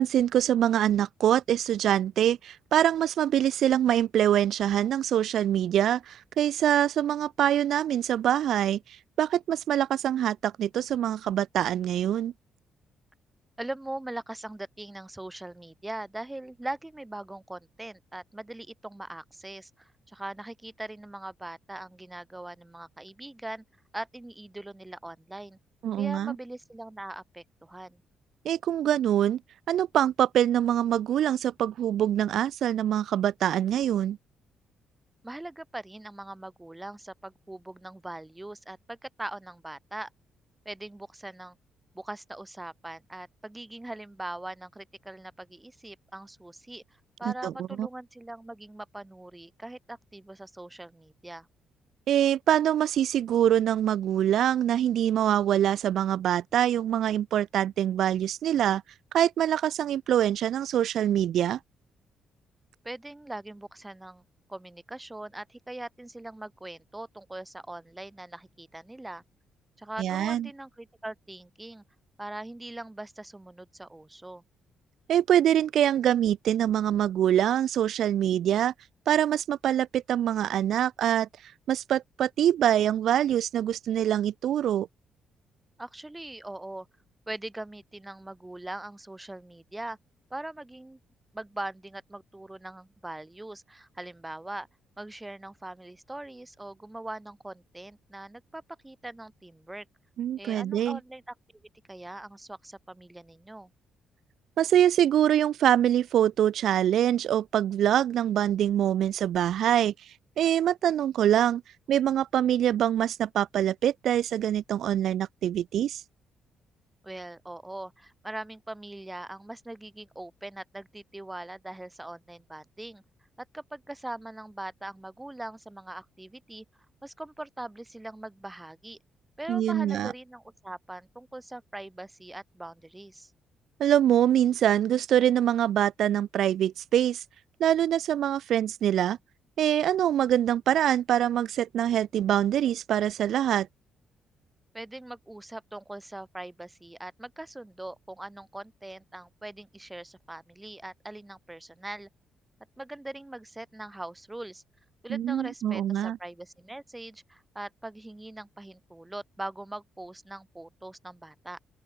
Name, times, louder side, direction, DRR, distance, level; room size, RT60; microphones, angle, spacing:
voice 1, 0.0-12.3 25.8-26.3 28.4-29.4 29.7-34.2 47.3-47.5 47.8-47.9 52.1-58.8 59.1-61.6 70.0-70.5 75.1-78.7 79.1-84.9 100.2-101.0 104.6-111.6 111.9-116.0 129.5-130.1 133.8-137.2 137.6-139.2 139.6-143.7 155.1-156.2, right 11 dB, 70° right, 0.5 m, -24 dB
voice 2, 13.6-23.6 23.9-25.6 26.0-28.0 35.2-40.1 40.7-41.6 41.9-46.8 47.2-51.5 62.8-64.2 64.5-69.2 69.8-71.8 72.2-74.4 85.8-86.9 87.3-90.0 90.3-91.0 91.3-94.7 95.0-99.9 100.4-101.3 101.9-103.7 117.0-123.0 123.5-126.7 127.0-129.0 129.4-133.3 144.7-152.1 152.8-154.6 155.0-161.6, right 1 dB, 10° right, 1.8 m, -41 dB
open air
cardioid pair, 90°, 0 cm